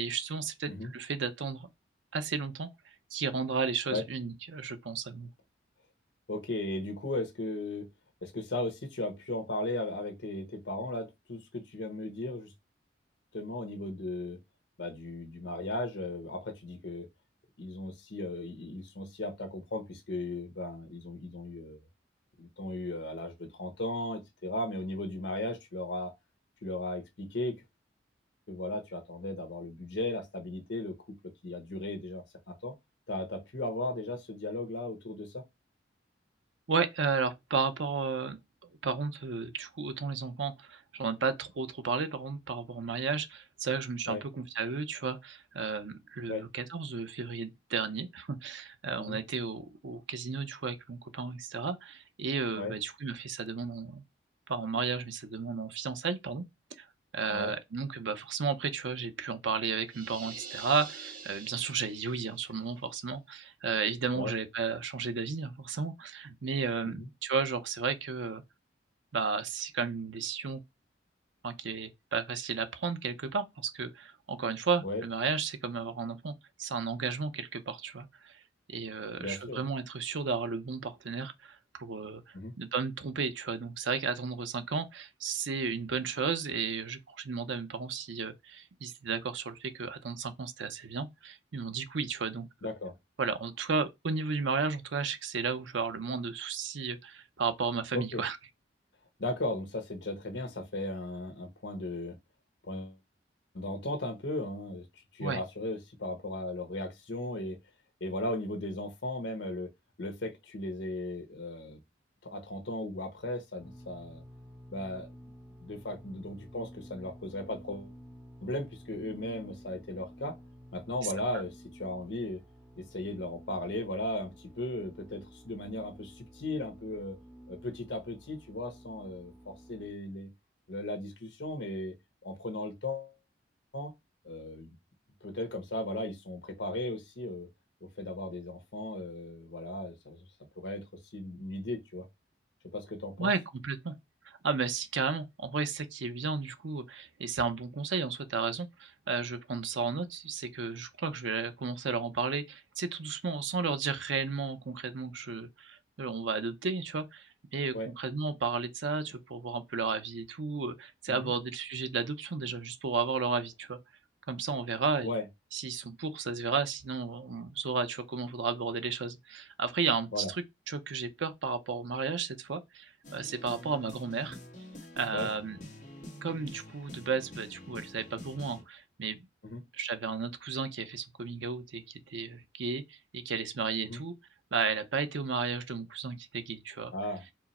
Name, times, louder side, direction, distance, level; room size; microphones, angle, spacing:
voice 1, 0.0-1.7 2.1-2.7 3.1-5.3 36.7-38.4 38.8-54.0 54.5-56.4 56.8-56.9 57.1-68.4 69.1-70.6 71.4-78.4 78.7-92.5 93.2-98.4 105.2-105.4 143.2-143.9 144.3-163.8 164.3-165.1 165.5-174.4 175.0-175.6 176.2-179.3 179.7-184.1 184.5-186.9, right 5 dB, 90° right, 0.6 m, -33 dB
voice 2, 6.3-7.9 8.2-12.5 13.3-14.4 14.8-17.1 17.6-21.8 22.4-26.1 26.6-27.6 28.5-32.7 33.1-35.4 44.1-44.2 46.3-46.4 49.0-49.2 52.6-52.7 57.3-57.5 64.1-64.3 66.8-67.1 74.8-75.0 79.2-79.6 82.3-82.5 92.6-92.9 97.9-98.2 99.2-102.2 102.7-103.0 103.5-104.9 105.1-107.6 108.0-109.7 110.0-111.8 112.2-114.2 114.7-115.1 115.6-117.9 118.4-120.3 120.7-122.4 122.8-127.2 127.5-130.3 130.7-131.9 132.2-133.1 133.7-133.9 134.2-134.7 135.2-137.5 137.8-140.2 140.6-140.8 141.1-142.1 142.7-143.3 157.7-157.9 161.1-161.3 165.0-165.2 170.1-170.3 175.1-175.3 179.4-179.6 183.8-184.0 186.9-187.2, left 1 dB, 75° left, 1.1 m, -36 dB
sound 1, 59.9-62.5, right 5 dB, 50° right, 0.8 m, -45 dB
sound 2, 113.6-129.9, equal, 5° left, 0.6 m, -52 dB
sound 3, 173.0-178.6, left 1 dB, 45° left, 1.1 m, -47 dB
4.6 x 2.0 x 4.1 m
head